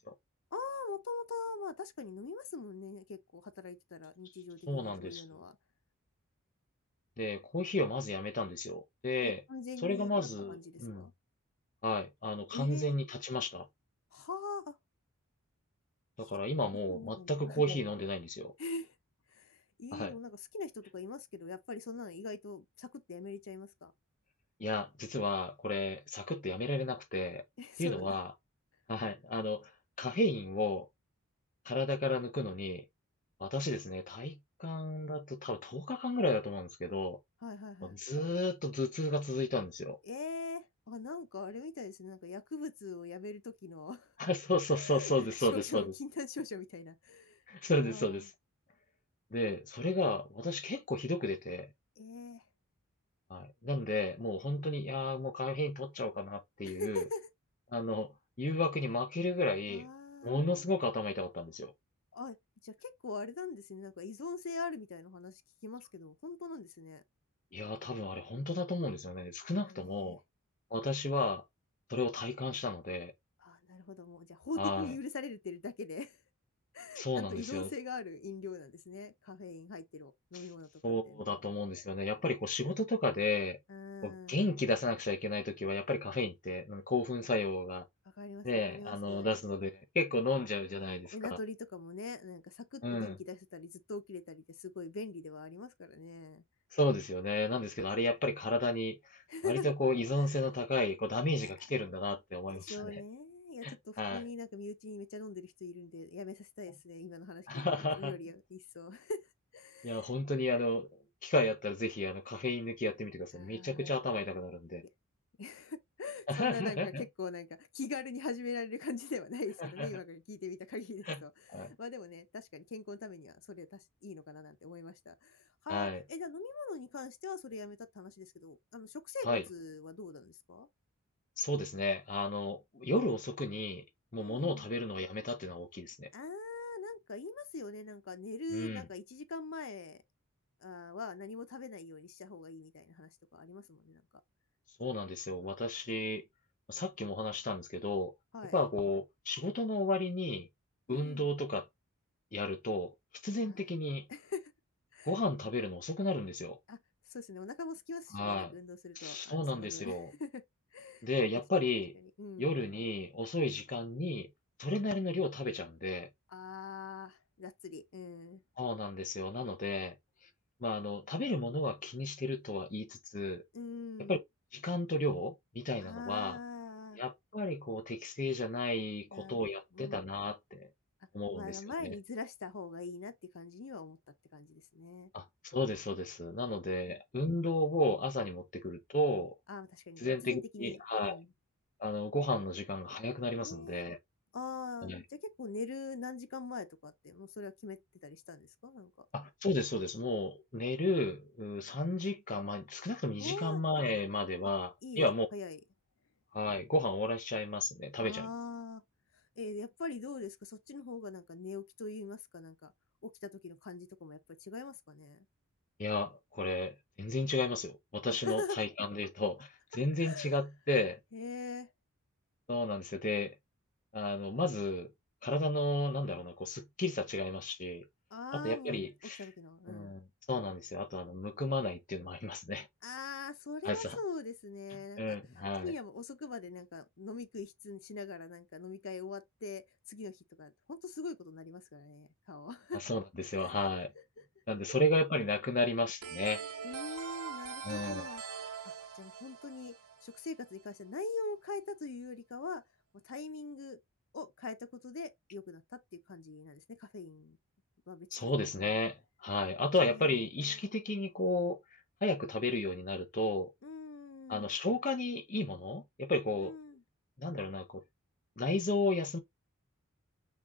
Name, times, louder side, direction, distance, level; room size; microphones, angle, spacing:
voice 1, 0.5-5.5 9.2-10.1 10.5-11.1 12.5-12.9 14.1-14.8 16.9-17.6 18.6-18.9 19.3-23.9 27.6-28.2 37.4-38.0 40.0-44.1 44.7-47.4 47.8-48.3 52.0-52.4 56.6-57.2 59.7-60.3 62.1-62.4 62.6-67.0 69.6-70.2 73.4-76.2 76.7-81.4 83.7-84.4 88.2-89.3 90.7-96.4 99.3-99.7 100.2-100.3 101.4-101.5 102.4-109.2 109.5-110.1 113.3-113.9 115.4-130.7 134.2-134.7 136.1-140.0 140.6-144.0 148.3-148.6 150.9-151.3 153.4-153.6 154.1-154.5 154.9-155.1 155.4-155.5 156.7-156.8 157.1-160.4 160.7-161.1 162.2-162.6 166.3-168.4 173.5-174.2 175.8-177.0 179.1-179.4 179.7-180.1 181.3-184.0 184.3-185.1 186.9-187.0 189.5-191.3 193.4-193.8 194.3-198.9 203.2-203.6 204.8-205.6 208.0-208.8 209.4-212.7 213.0-215.2 218.1-218.6 220.0-220.4 221.1-221.7 228.1-228.9 229.2-229.9 232.8-235.0 235.6-239.6 239.9-242.8 243.2-243.8 246.6-248.2 248.7-249.7 250.0-252.6 253.0-253.8 254.1-255.8 256.1-257.4 257.9-258.1 258.6-258.7 259.7-260.3 263.6-264.5 266.3-266.8, left 4 dB, 65° left, 0.6 m, -43 dB
voice 2, 4.7-5.2 7.2-9.4 9.8-11.1 11.8-13.7 16.2-18.5 19.9-20.1 24.6-27.4 27.8-28.3 28.9-29.7 30.0-30.9 31.6-32.8 33.4-37.2 37.8-40.0 44.2-45.8 47.5-48.3 49.3-51.7 53.3-57.0 57.7-58.1 58.4-59.9 60.2-61.7 67.5-70.2 70.7-71.4 71.9-73.1 74.6-74.9 77.0-77.7 80.3-80.4 80.8-83.6 84.0-87.8 88.4-91.1 92.8-93.2 96.7-102.9 103.6-104.2 107.5-108.1 109.8-110.9 111.2-114.8 116.3-117.0 119.8-119.9 121.1-121.2 121.5-121.7 125.7-126.0 129.2-129.4 131.4-133.8 134.1-136.1 138.5-138.9 144.8-146.2 146.7-148.1 148.5-150.5 150.9-151.6 152.3-152.9 153.2-154.0 155.0-156.6 158.1-158.5 159.0-160.1 161.0-161.9 162.4-164.3 164.6-166.1 168.6-169.9 170.6-173.4 174.1-174.2 174.5-176.4 176.9-180.7 181.1-181.9 185.1-189.3 190.0-191.2 191.8-194.0 194.8-195.0 199.1-205.3 206.3-208.3 215.8-221.0 222.5-223.3 223.9-224.9 225.2-227.8 228.3-229.3 229.7-232.7 233.6-234.0 235.0-235.7 242.8-243.9 244.5-246.4 247.6-248.1 258.1-261.6 262.0-263.5 264.3-266.5 267.2-267.8 268.4-269.2, left 2 dB, 35° left, 0.9 m, -33 dB
sound 1, 246.0-250.6, right 6 dB, 85° right, 0.9 m, -43 dB
6.2 x 2.4 x 3.6 m
head